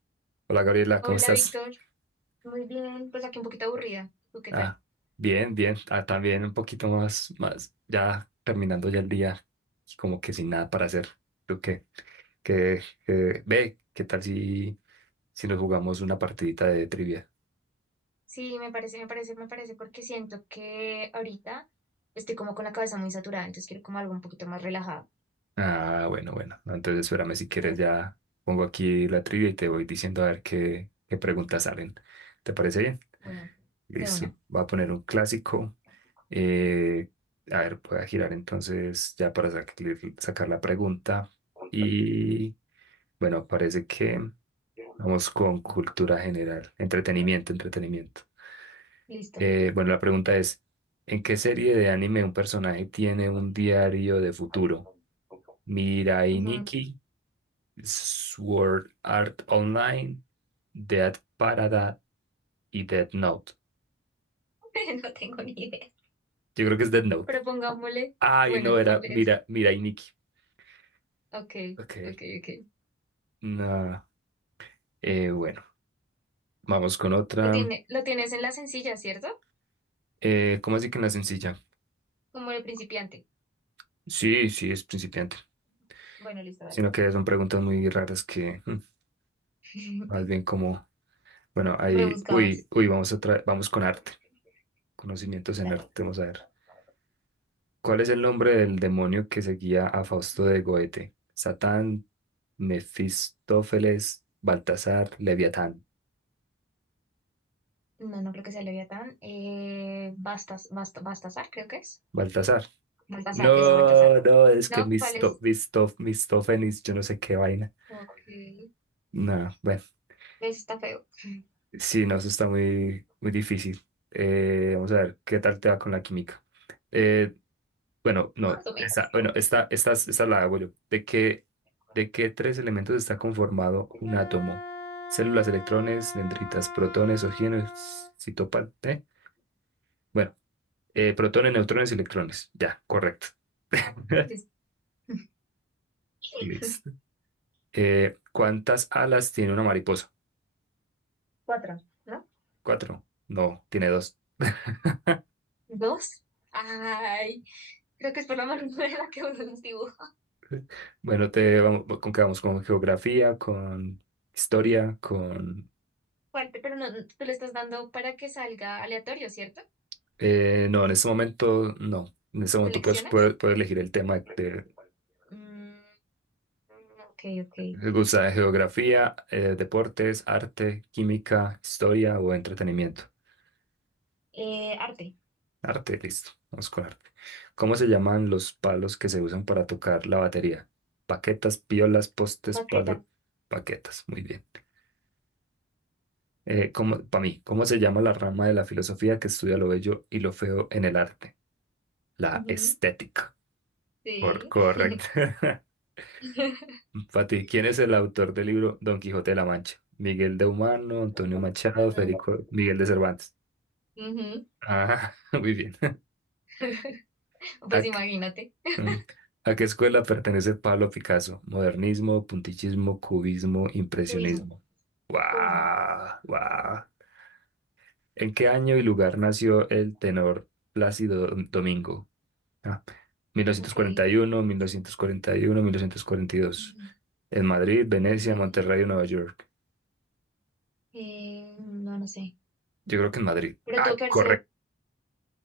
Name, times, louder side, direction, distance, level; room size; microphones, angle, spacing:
voice 1, 0.5-1.5 4.5-4.7 5.2-9.4 10.0-11.1 11.5-11.8 12.4-13.7 14.0-14.7 15.4-17.2 25.6-28.1 28.5-30.8 31.1-32.9 33.2-33.5 33.9-34.2 34.5-35.7 36.3-37.0 37.5-41.2 41.7-42.5 43.2-44.3 45.0-48.1 48.4-48.8 49.4-50.5 51.1-54.8 55.7-56.9 57.8-60.2 60.7-61.1 61.4-61.9 62.7-63.4 66.6-67.2 68.2-70.1 71.9-72.1 73.4-74.0 74.6-74.7 75.0-75.6 76.7-77.7 80.2-81.5 84.1-85.4 86.0-86.2 86.7-88.8 90.1-90.8 91.6-94.1 95.0-96.3 97.8-101.1 101.4-102.0 102.6-104.2 104.4-105.8 112.1-112.7 113.3-117.7 119.1-119.8 120.2-120.3 121.7-123.8 124.1-126.4 126.9-127.3 128.0-131.4 132.0-134.6 135.1-138.0 138.4-139.0 140.1-140.3 141.0-143.3 143.7-144.2 146.4-146.6 147.7-150.1 152.7-153.0 153.3-154.1 154.4-155.2 160.5-164.0 164.4-165.6 170.2-172.1 172.3-174.6 177.7-183.1 185.6-186.2 186.5-186.9 187.2-190.6 191.1-193.0 193.5-194.4 196.5-201.3 202.2-203.3 204.2-205.6 206.0-206.2 207.1-209.7 210.0-213.3 214.7-215.9 217.7-217.8 218.8-219.0 219.4-224.5 225.1-226.8 228.2-230.4 230.8-232.0 232.6-233.0 233.4-236.7 237.3-239.3 242.9-243.5 243.8-244.4, right 3 dB, 60° right, 0.5 m, -25 dB
voice 2, 1.0-1.7 2.4-4.1 4.3-4.7 18.3-21.6 22.2-25.0 27.6-27.8 33.2-33.5 33.9-34.3 41.6-41.7 44.8-45.0 47.2-47.3 49.1-49.5 53.3-53.4 56.3-56.6 64.7-65.8 67.3-68.1 68.5-69.2 71.3-71.8 72.0-72.6 77.4-79.4 82.3-83.2 86.2-86.8 89.6-90.3 91.9-92.5 95.6-95.9 96.7-96.8 108.0-111.9 113.1-113.9 114.7-115.2 117.9-118.7 120.4-121.4 128.5-128.9 129.1-129.3 136.5-136.6 144.3-144.4 145.1-145.2 146.2-146.8 151.5-151.8 152.1-152.2 155.7-156.2 156.5-160.1 166.3-169.5 172.7-173.1 175.3-175.9 176.7-177.8 184.3-185.1 192.5-193.0 202.3-202.7 204.0-205.0 206.2-206.8 211.1-211.4 211.9-212.2 214.0-214.4 216.5-217.0 217.4-219.0 224.1-224.5 225.3-225.7 233.6-234.0 234.7-234.8 236.6-236.9 238.1-238.4 240.9-242.3 243.7-244.4, equal, 10° right, 0.9 m, -34 dB
Wind instrument woodwind instrument, 134.0-138.1, left 3 dB, 55° left, 0.8 m, -39 dB
2.3 x 2.0 x 3.3 m
head